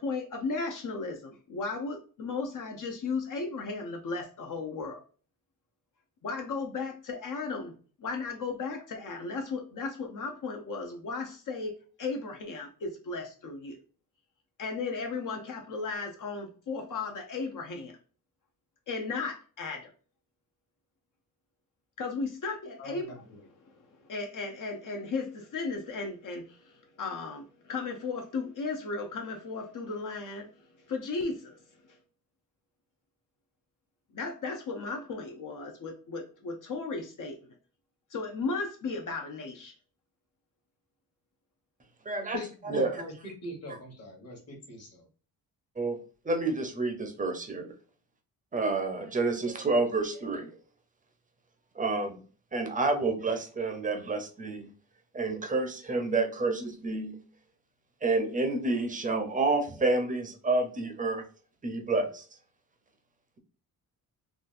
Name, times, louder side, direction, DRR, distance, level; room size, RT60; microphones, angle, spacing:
voice 1, 0.0-5.0 6.2-7.7 8.0-11.7 12.0-13.8 14.6-17.9 18.9-19.9 22.0-30.5 30.9-31.6 31.9-32.0 34.1-37.6 38.1-39.7, left 4 dB, 60° left, 2 dB, 0.7 m, -35 dB
voice 2, 22.8-23.2 42.3-45.1, left 2 dB, 45° left, 2 dB, 1.2 m, -40 dB
voice 3, 42.1-42.4 42.6-43.0 45.8-46.0 46.2-47.7 48.5-50.5 51.8-52.2 52.5-54.7 55.1-57.2 58.0-61.3 61.6-62.2, right 3 dB, 20° right, 6 dB, 0.6 m, -29 dB
3.8 x 2.3 x 2.4 m, 0.39 s
wide cardioid pair, 175°, 37 cm